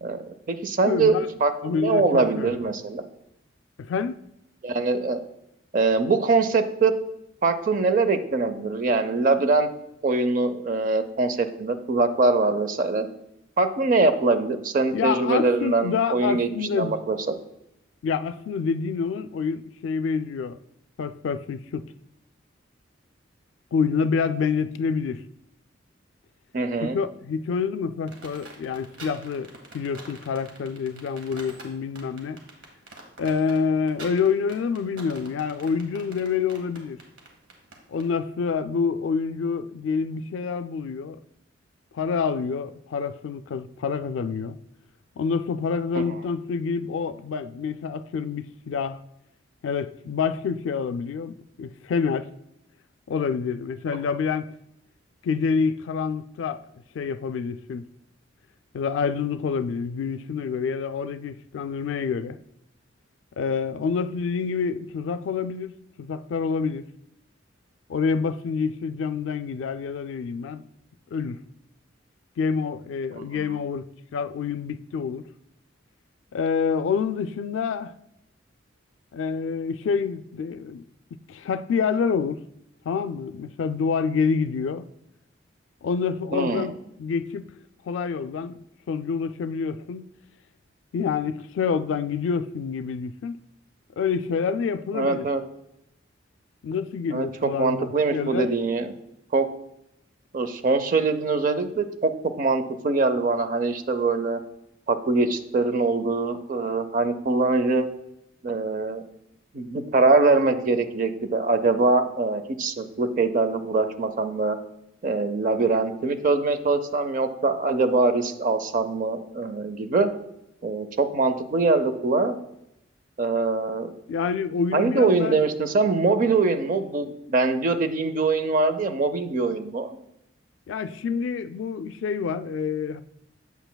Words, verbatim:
Peki sence Bunlar farklı ne tahminleri çok olabilir güzel. mesela? Efendim? Yani e, e, bu konsepte farklı neler eklenebilir? Yani labirent oyunu e, konseptinde tuzaklar var vesaire. Farklı ne yapılabilir? Senin Ya tecrübelerinden, aslında oyun aslında geçmişine bakılırsa. ya aslında dediğin olan oyun şeye benziyor. First person shoot oyununa biraz benzetilebilir. Hı Hiç, hı. o- hiç oynadın mı First person, yani silahlı gidiyorsun, karakterleri falan vuruyorsun bilmem ne. Ee, öyle oyun oynadın mı bilmiyorum. Yani oyuncunun leveli olabilir. Ondan sonra bu oyuncu diyelim bir şeyler buluyor. Para alıyor. Parasını kaz- para kazanıyor. Ondan sonra para Hı hı. kazandıktan sonra gelip o ben- mesela atıyorum bir silah ya da başka bir şey alabiliyor. Fener olabilir. Mesela labirent geceliğin karanlıkta şey yapabilirsin. Ya da aydınlık olabilir. Gün ışığına göre ya da oradaki ışıklandırmaya göre. Ee, ondan sonra dediğin gibi tuzak olabilir. Tuzaklar olabilir. Oraya basınca işte camdan gider ya da ne bileyim ben ölür. Game, o- e, Hı hı. game over çıkar, oyun bitti olur. Ee, onun dışında e, şey de, saklı yerler olur. Tamam mı? Mesela duvar geri gidiyor. Ondan sonra oradan Hı. geçip kolay yoldan sonuca ulaşabiliyorsun. Yani kısa yoldan gidiyorsun gibi düşün. Öyle şeyler de Evet, yapılabilir. evet. Nasıl geliyor Evet, çok kulağa bu mantıklıymış bu fikirler? dediğin ya. Çok son söylediğin özellikle çok çok mantıklı geldi bana. Hani işte böyle farklı geçitlerin olduğu, e, hani kullanıcı e, bir karar vermek gerekecek gibi. Acaba e, hiç sırtlı şeylerle uğraşmasam da e, labirentimi çözmeye çalışsam yoksa acaba risk alsam mı e, gibi. E, çok mantıklı geldi kulağa. E, Yani oyunu Hangi biraz oyun da demiştin sen? Mobil oyun mu? Bu benziyor dediğim bir oyun vardı ya, mobil bir oyun mu? ya şimdi bu şey var. E,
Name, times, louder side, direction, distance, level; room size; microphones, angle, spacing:
voice 1, 0.0-3.0 4.6-5.2 5.7-7.0 7.4-9.7 10.0-13.1 13.6-17.2 26.5-27.0 45.9-46.0 73.2-73.6 86.3-86.7 94.9-95.4 97.1-98.9 99.3-99.5 100.3-104.4 104.9-107.9 108.4-109.0 109.5-114.6 115.0-120.1 120.6-122.4 123.2-123.9 124.7-130.0, right 3 dB, 45° right, 0.5 m, -23 dB
voice 2, 0.9-1.3 1.6-2.5 3.8-4.2 14.9-16.9 18.0-20.6 21.0-21.8 23.7-25.2 26.8-32.4 33.2-37.0 37.9-41.2 41.9-44.6 45.2-49.0 49.6-52.3 53.1-54.5 55.2-56.7 56.9-57.9 58.7-62.4 63.4-65.7 66.0-66.8 67.9-70.6 71.1-71.4 72.4-75.3 76.3-77.9 79.1-80.8 81.3-82.4 82.9-84.9 85.8-87.5 87.9-90.1 90.9-93.4 94.0-95.3 96.6-98.5 124.1-125.4 130.7-133.0, left 5 dB, 80° left, 0.3 m, -27 dB
sound 1, 28.1-38.1, right 3 dB, 85° right, 1.6 m, -44 dB
8.1 x 7.9 x 2.2 m
head